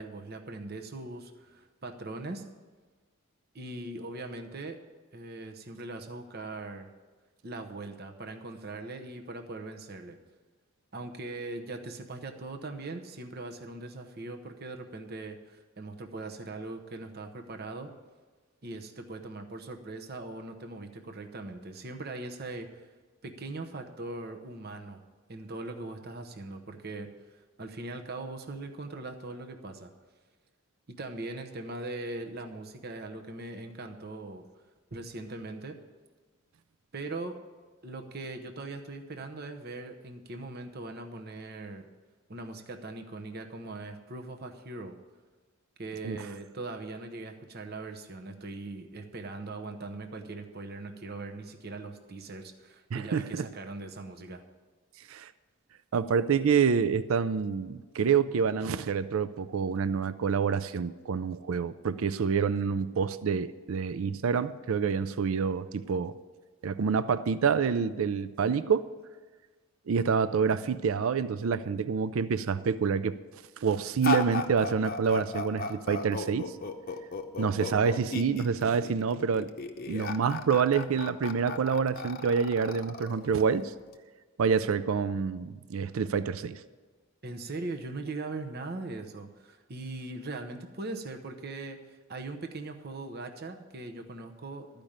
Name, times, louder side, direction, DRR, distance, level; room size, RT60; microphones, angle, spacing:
voice 1, 0.0-2.4 3.5-4.8 5.1-6.9 7.4-10.2 10.9-17.9 18.6-22.9 23.2-25.0 25.3-27.1 27.6-29.9 30.9-34.4 34.9-35.8 36.9-37.4 37.8-41.9 42.3-45.0 45.8-54.4 87.2-94.8, right 2 dB, 45° right, 5 dB, 0.9 m, -40 dB
voice 2, 52.9-53.5 55.1-55.3 55.9-66.2 66.6-68.9 69.9-73.2 73.6-76.5 77.4-79.5 79.9-83.7 84.4-86.6, right 6 dB, 70° right, 13 dB, 0.4 m, -27 dB
sound 1, 74.0-84.0, left 4 dB, 45° left, 0.7 m, -35 dB
13.5 x 5.2 x 8.7 m, 1.4 s
head